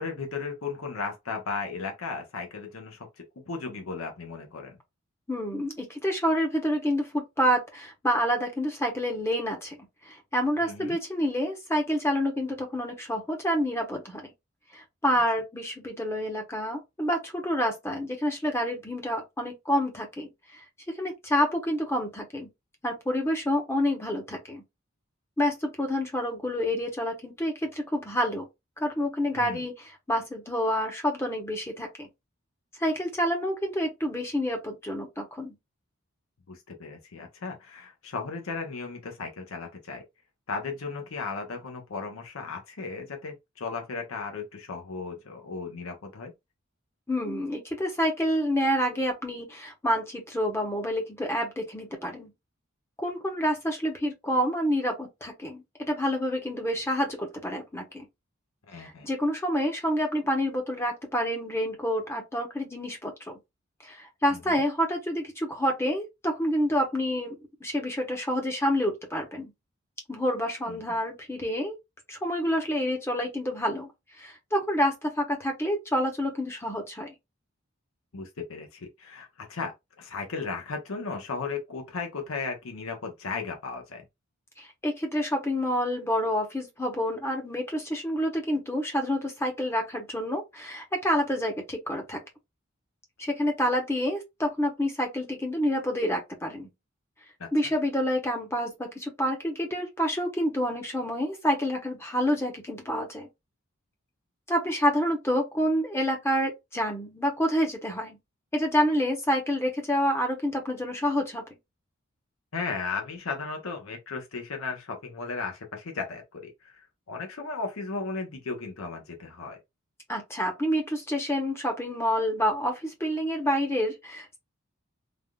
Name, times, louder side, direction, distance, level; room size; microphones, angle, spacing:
voice 1, 0.0-3.1 3.5-4.8 10.6-11.0 29.3-29.6 36.5-40.0 40.5-46.3 58.7-59.1 64.3-64.6 70.7-70.8 78.1-84.0 97.4-97.5 112.5-116.7 117.1-119.6, left 4 dB, 80° left, 0.7 m, -35 dB
voice 2, 5.3-9.8 10.0-14.3 14.7-22.5 22.8-24.6 25.4-28.5 28.8-32.1 32.8-35.5 47.1-52.3 53.0-58.1 58.8-63.4 63.8-69.5 70.1-71.7 72.1-73.9 74.2-77.1 84.6-92.2 93.2-96.7 97.5-103.3 104.5-108.2 108.5-111.4 120.1-124.4, equal, 10° left, 0.8 m, -28 dB
3.4 x 2.4 x 2.2 m
head